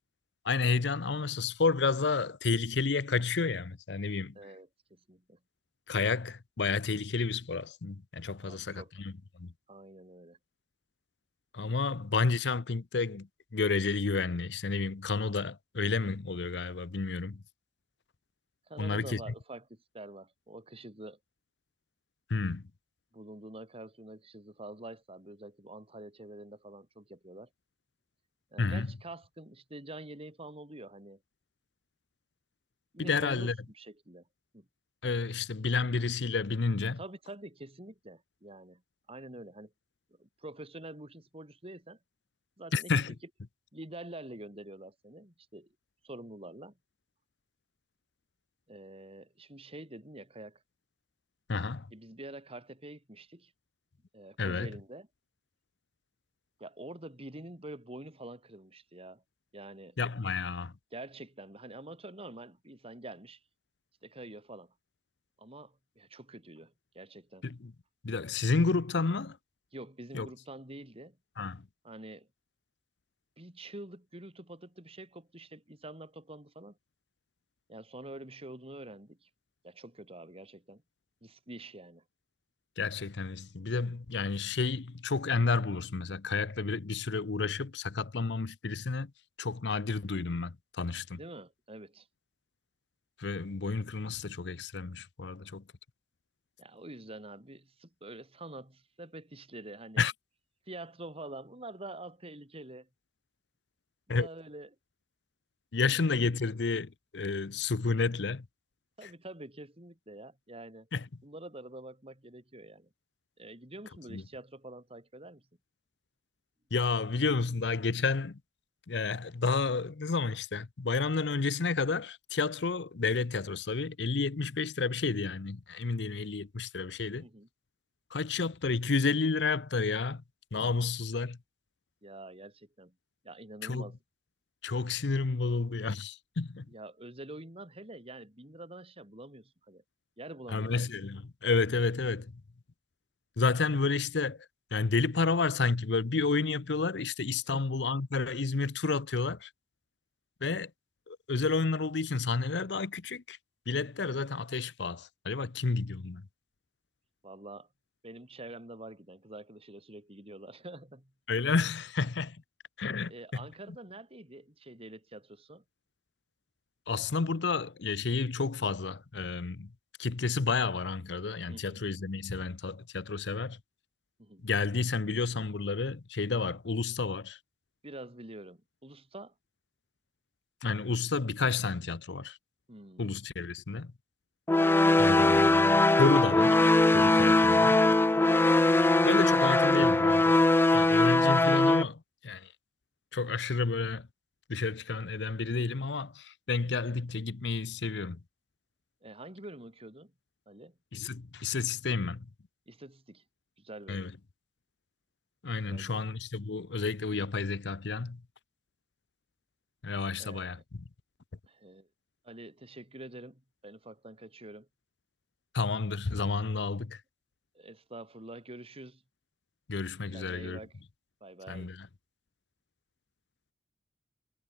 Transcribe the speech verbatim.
Aynı heyecan ama mesela spor biraz daha tehlikeliye kaçıyor ya, mesela ne bileyim, Evet, kesinlikle. kayak bayağı tehlikeli bir spor aslında. Yani çok fazla Abi çok. sakatlanıyor. Aynen öyle. Ama bungee jumping de göreceli güvenli. İşte ne bileyim, kano da öyle mi oluyor galiba, bilmiyorum. Onları Kano'da da var. kesin. Ufak riskler var. O akış hızı, Hmm. bulunduğun akarsuyun akış hızı fazlaysa abi, özellikle bu Antalya çevrelerinde falan çok yapıyorlar. Hı Yani hı. gerçi kaskın işte can yeleği falan oluyor hani. Bir Yine de herhalde korunursun bir şekilde. Hı. e, işte bilen birisiyle binince. Tabii tabii, kesinlikle yani. Aynen öyle. Hani profesyonel bu işin sporcusu değilsen zaten ekip ekip liderlerle gönderiyorlar seni. İşte sorumlularla. Ee, şimdi şey dedin ya, kayak. Aha, E, biz bir ara Kartepe'ye gitmiştik. E, evet. Kocaeli'nde. Ya orada birinin böyle boynu falan kırılmıştı ya. Yani Yapma ya. gerçekten hani amatör normal bir insan gelmiş işte kayıyor falan. Ama ya çok kötüydü gerçekten. Bir, bir dakika, sizin gruptan mı? Yok, bizim Yok. gruptan değildi. Ha. Hani bir çığlık, gürültü, patırtı bir şey koptu, işte insanlar toplandı falan. Yani sonra öyle bir şey olduğunu öğrendik. Ya çok kötü abi, gerçekten. Riskli iş yani. Gerçekten riskli. Bir de yani şey, çok ender bulursun. Mesela kayakla bir, bir süre uğraşıp sakatlanmamış birisini çok nadir duydum ben. Tanıştım. Değil mi? Evet. Ve boyun kırılması da çok ekstremmiş bu arada. Çok kötü. Ya o yüzden abi sıp böyle sanat, sepet işleri, hani tiyatro falan, bunlar da az tehlikeli. Evet. Daha öyle. Yaşın da getirdiği e, sükunetle. Tabii tabii, kesinlikle ya. Yani bunlara da arada bakmak gerekiyor yani. Ee, gidiyor musun böyle, hiç Katılıyorum. tiyatro falan takip eder misin? Ya biliyor musun, daha geçen e, daha ne zaman, işte bayramdan öncesine kadar tiyatro, devlet tiyatrosu tabii, elli yetmiş beş lira bir şeydi yani. Emin değilim, elli yetmiş lira bir Hı şeydi. hı. Kaç yaptılar? iki yüz elli lira yaptılar ya. Namussuzlar. Ya gerçekten. Ya Çok inanılmaz. çok sinirim bozuldu ya. Ya özel oyunlar hele, yani bin liradan aşağı bulamıyorsun hani. Yer Ha bulamıyorsun. mesela. Evet, evet, evet. Zaten böyle işte, yani deli para var sanki, böyle bir oyunu yapıyorlar işte, İstanbul, Ankara, İzmir tur atıyorlar ve özel oyunlar olduğu için sahneler daha küçük. Biletler zaten ateş pahası. Acaba kim gidiyor bunlar? Valla benim çevremde var giden. Kız arkadaşıyla sürekli gidiyorlar. Öyle mi? Ee, Ankara'da neredeydi şey, devlet tiyatrosu? Aslında burada ya şeyi çok fazla. e, kitlesi bayağı var Ankara'da. Hı Yani hı. tiyatro izlemeyi seven, ta- tiyatro sever. Hı hı. Geldiysen biliyorsan buraları, şeyde var. Ulus'ta var. Biraz biliyorum. Ulus'ta. Yani Ulus'ta birkaç tane tiyatro var. Hmm. Ulus çevresinde. Ee, Koru da var. Koru tarafında. Ben de çok hakim değilim bu arada. Yani öğrenciyim falan ama yani çok aşırı böyle dışarı çıkan eden biri değilim ama denk geldikçe gitmeyi seviyorum. E, hangi bölüm okuyordun Ali? İst- İstatistikteyim ben. İstatistik. Güzel bölüm. Evet. Aynen, Güzel şu bölüm. an işte bu, özellikle bu yapay zeka falan revaçta E, bayağı. e, Ali, teşekkür ederim. Ben ufaktan kaçıyorum. Tamamdır. Zamanını da aldık. Estağfurullah. Görüşürüz. Görüşmek üzere. Kendine iyi bak. Görüşürüz. Bay Sen bay. de.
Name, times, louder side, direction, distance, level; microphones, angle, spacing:
voice 1, 0.4-4.4 5.9-9.1 9.4-9.5 11.5-17.4 18.8-19.2 22.3-22.6 28.6-28.9 33.0-33.6 35.0-37.0 42.7-43.1 51.5-51.9 54.4-54.7 60.0-60.7 67.4-67.7 68.0-69.4 70.1-70.3 71.4-71.6 82.8-89.1 89.4-91.2 93.2-95.6 100.0-100.1 104.1-104.3 105.7-108.5 109.0-109.1 110.9-111.1 114.1-114.2 116.7-118.4 118.9-127.3 128.1-130.2 130.5-131.4 133.6-133.9 134.6-136.7 140.5-142.4 143.4-144.5 144.7-149.5 150.4-150.7 151.1-153.4 153.7-156.3 161.3-162.4 162.8-163.1 166.9-169.7 170.0-173.6 174.4-177.4 180.6-182.4 183.0-183.9 185.0-186.6 186.9-187.8 189.0-190.4 190.7-192.5 193.1-194.1 194.5-198.2 200.9-202.3 203.9-204.1 205.4-208.2 209.8-210.6 215.5-217.0 219.7-220.6 221.5-221.9, left 4 dB, 75° left, 0.7 m, -31 dB
voice 2, 4.3-5.4 8.4-8.9 9.7-10.4 18.7-21.2 23.1-27.5 28.5-31.2 32.9-34.2 34.5-34.7 37.0-38.8 39.1-39.7 40.2-42.0 42.6-42.9 43.7-45.7 46.0-46.7 48.7-50.6 51.9-53.5 54.1-55.1 56.6-59.2 59.5-60.0 60.9-63.4 64.0-64.7 65.4-67.5 69.7-71.2 71.8-72.3 73.4-76.8 77.7-79.3 79.6-80.8 81.2-82.0 91.1-92.1 96.6-100.1 100.7-102.9 104.1-104.7 105.7-105.9 106.2-106.3 109.0-110.9 111.2-112.9 113.4-115.4 127.2-127.5 132.0-132.9 133.2-133.9 136.7-139.8 140.2-140.7 147.5-147.8 157.2-157.7 158.0-161.1 163.1-165.6 171.5-171.8 174.2-174.4 177.8-179.3 182.7-183.1 199.0-200.1 200.5-200.8 202.7-203.2 203.6-204.0 205.7-206.0 210.2-210.6 211.5-211.9 212.2-214.7 217.5-219.0 220.1-220.7 221.2-221.7, right 1 dB, 35° right, 4.7 m, -47 dB
sound 1, 184.5-191.8, left 2 dB, 15° left, 0.4 m, -22 dB
head